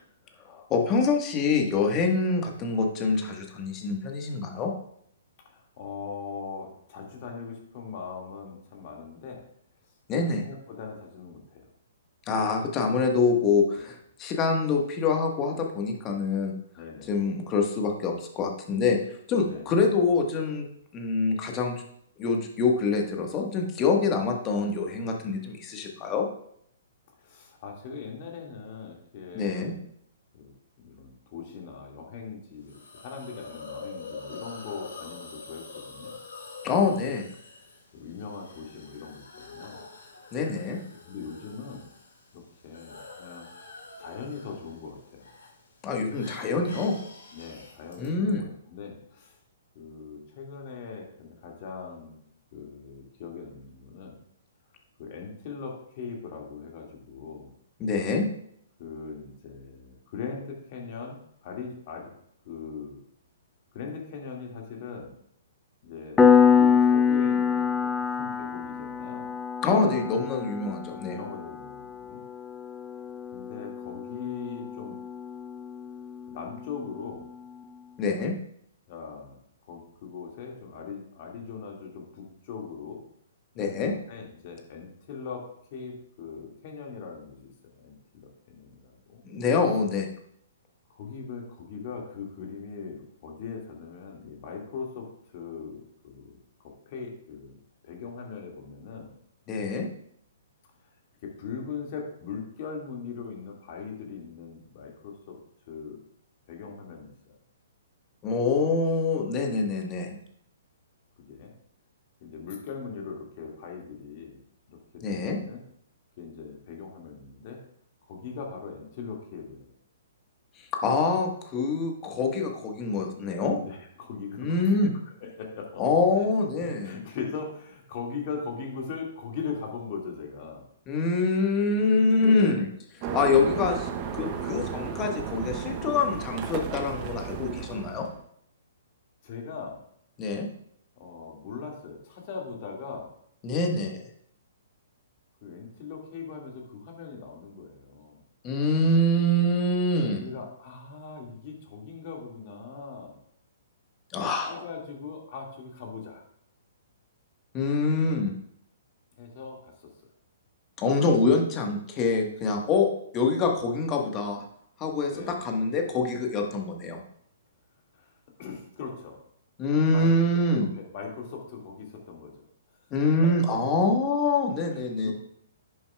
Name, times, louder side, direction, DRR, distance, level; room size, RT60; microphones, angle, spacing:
voice 1, 0.5-4.7 10.1-10.4 12.3-16.5 17.1-19.0 19.3-20.6 20.9-21.7 22.2-26.3 29.3-29.7 36.6-37.3 40.3-40.8 45.8-47.0 48.0-48.4 57.8-58.3 69.6-71.2 78.0-78.3 83.6-83.9 89.2-90.1 99.5-99.9 108.2-110.2 115.0-115.4 120.8-123.6 124.4-124.9 125.8-126.9 130.9-132.7 133.0-138.1 140.2-140.5 143.4-144.0 148.4-150.2 154.1-154.6 157.5-158.3 160.8-164.4 164.8-167.0 169.6-170.7 172.9-175.1, left 3 dB, 25° left, 2 dB, 1.4 m, -25 dB
voice 2, 5.5-9.4 10.2-11.7 16.8-17.1 19.5-19.7 27.2-29.8 30.3-36.1 36.9-37.0 37.9-39.8 41.0-41.9 42.3-43.5 44.0-45.3 47.3-49.4 49.8-52.2 52.5-54.2 55.0-57.5 58.8-62.1 62.4-63.0 63.7-65.1 65.8-69.3 71.0-72.2 73.3-75.0 76.3-77.2 78.9-79.4 79.7-83.0 83.5-89.2 90.9-96.4 96.6-97.6 97.8-99.1 101.2-105.4 105.7-106.0 106.5-107.3 111.2-111.5 112.2-114.4 114.7-115.6 116.2-117.6 118.1-119.7 123.4-125.8 126.2-126.3 126.6-130.6 132.1-132.6 139.2-139.8 141.0-143.1 145.4-148.2 150.0-153.2 154.5-156.2 159.1-159.9 165.1-165.3 167.9-169.2 169.9-170.1 170.3-172.5 173.2-173.3 174.7-175.1, left 5 dB, 45° left, 0 dB, 2.1 m, -40 dB
Hiss, 32.7-48.1, left 4 dB, 70° left, 2.1 m, -46 dB
Piano, 66.2-76.6, left 6 dB, 10° left, 0.4 m, -25 dB
sound 1, 133.0-138.2, right 7 dB, 35° right, 0.8 m, -34 dB
10.5 x 7.2 x 2.4 m, 0.69 s
figure-of-eight pair, 125°, 0 cm